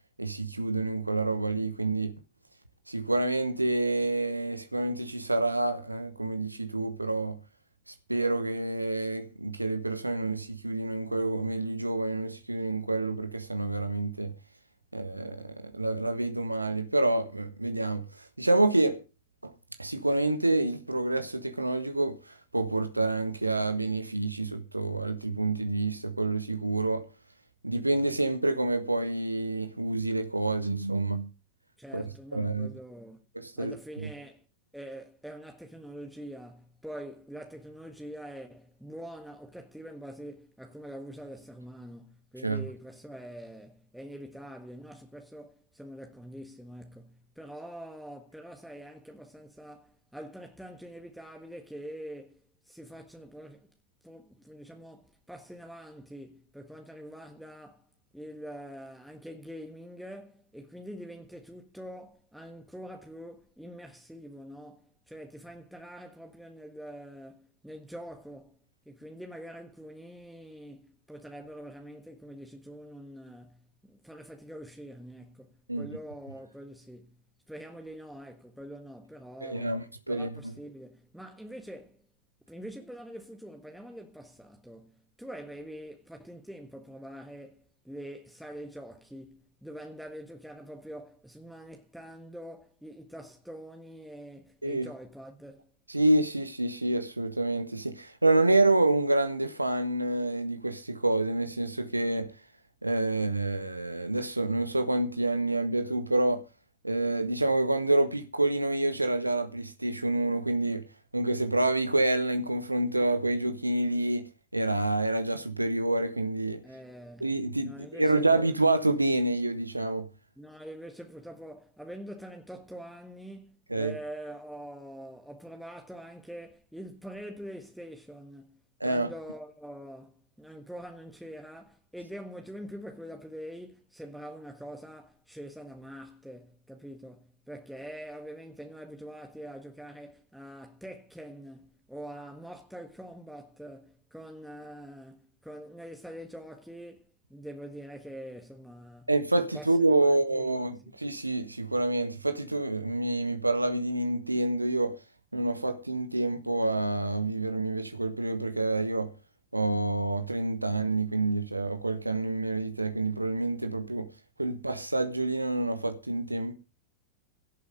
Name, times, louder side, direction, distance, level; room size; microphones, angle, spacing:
voice 1, 0.2-2.1 2.9-7.4 7.9-14.3 14.9-19.0 19.4-19.5 19.8-27.0 27.6-31.3 31.9-32.0 32.3-32.7 33.3-34.1 42.4-42.6 75.7-75.9 79.4-80.3 94.6-94.9 95.9-102.3 102.8-106.4 106.8-110.8 111.1-116.6 117.2-120.1 123.7-123.9 128.8-129.1 149.1-154.9 155.3-159.1 159.5-164.1 164.4-166.6, right 2 dB, 85° right, 1.0 m, -28 dB
voice 2, 31.8-33.2 33.6-34.5 34.7-53.7 54.0-57.9 58.1-68.6 68.8-77.2 77.5-82.0 82.5-95.7 116.6-118.5 120.4-149.1 149.3-150.6 150.8-150.9, equal, ahead, 1.6 m, -45 dB
17.0 x 8.2 x 5.0 m
figure-of-eight pair, 90°, 0 cm